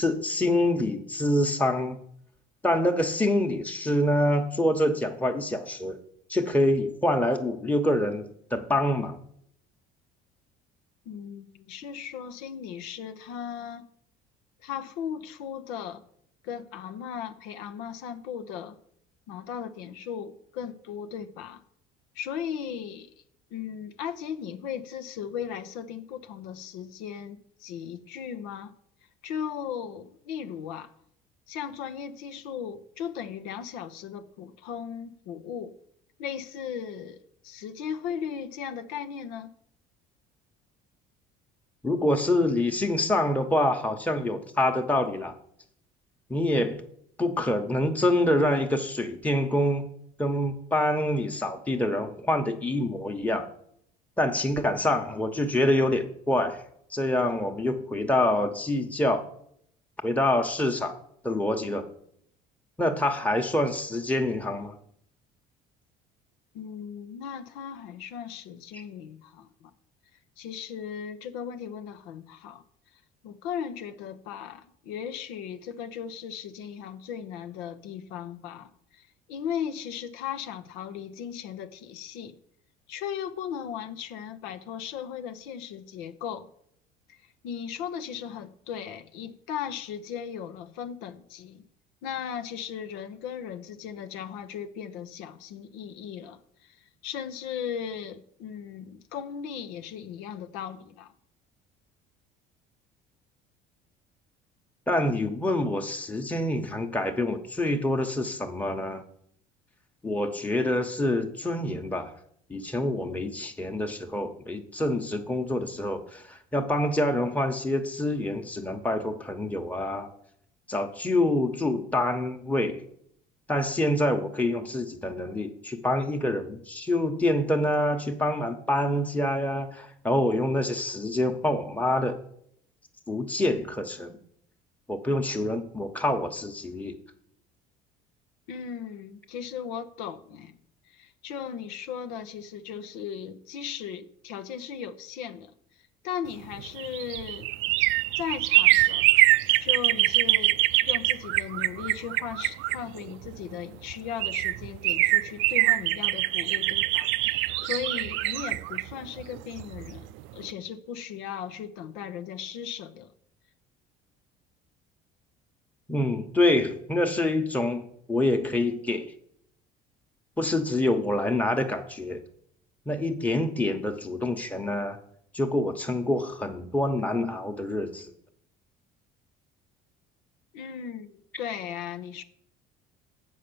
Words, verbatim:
是心理咨商，但那个心理师呢，坐着讲话一小时，就可以换来五六个人的帮忙。嗯，是说心理师他他付出的跟阿嬷陪阿嬷散步的拿到的点数更多，对吧？所以，嗯，阿杰，你会支持未来设定不同的时间集聚吗？就例如啊，像专业技术就等于两小时的普通服务，类似时间汇率这样的概念呢？如果是理性上的话，好像有它的道理啦。你也不可能真的让一个水电工跟帮你扫地的人换得一模一样，但情感上我就觉得有点怪。这样我们又回到计较，回到市场的逻辑了。那它还算时间银行吗？嗯，那它还算时间银行吗？其实这个问题问得很好，我个人觉得吧，也许这个就是时间银行最难的地方吧，因为其实他想逃离金钱的体系，却又不能完全摆脱社会的现实结构。你说的其实很对，一旦时间有了分等级，那其实人跟人之间的交换就会变得小心翼翼了，甚至嗯，功利也是一样的道理啦。但你问我时间银行改变我最多的是什么呢？我觉得是尊严吧。以前我没钱的时候，没正职工作的时候，要帮家人换些资源，只能拜托朋友啊，找救助单位。但现在我可以用自己的能力去帮一个人修电灯啊，去帮忙搬家呀，然后我用那些时间换我妈的福建课程，我不用求人，我靠我自己。嗯，其实我懂哎，就你说的，其实就是即使条件是有限的，但你还是在场的，就你是用自己的努力去换换回你自己的需要的时间点数，去兑换你要的服务，对吧？所以你也不算是一个边缘人，而且是不需要去等待人家施舍的。嗯，对，那是一种我也可以给，不是只有我来拿的感觉。那一点点的主动权呢，就够我撑过很多难熬的日子。嗯，对啊，你说。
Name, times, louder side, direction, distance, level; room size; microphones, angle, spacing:
voice 1, 0.0-2.0 2.6-6.0 6.3-9.2 41.8-45.3 46.3-46.9 47.2-49.8 50.2-53.5 54.2-56.6 56.9-59.3 60.0-61.0 61.2-61.8 62.8-64.7 68.7-68.8 104.9-109.0 110.0-112.1 112.5-120.1 120.7-122.8 123.5-132.2 133.1-134.2 134.9-136.9 165.9-169.1 170.4-172.2 172.9-175.0 175.3-178.1, left 1 dB, 5° left, 1.1 m, -26 dB
voice 2, 11.1-13.9 14.6-16.0 16.4-18.8 19.3-21.6 22.1-23.1 23.5-28.7 29.2-30.9 31.5-35.8 36.2-39.5 66.5-69.7 70.4-72.6 73.2-82.4 82.9-86.5 87.1-87.2 87.4-91.6 92.0-101.1 138.5-140.6 140.9-147.5 148.2-149.1 149.6-150.6 150.8-160.1 160.3-163.1 180.5-182.2, left 8 dB, 80° left, 0.7 m, -37 dB
Spfd lake bird song, 146.5-153.3 153.9-154.0 154.2-160.0 160.3-160.4, right 18 dB, 70° right, 0.4 m, -24 dB
7.4 x 5.5 x 6.9 m
supercardioid pair, 75°, 21 cm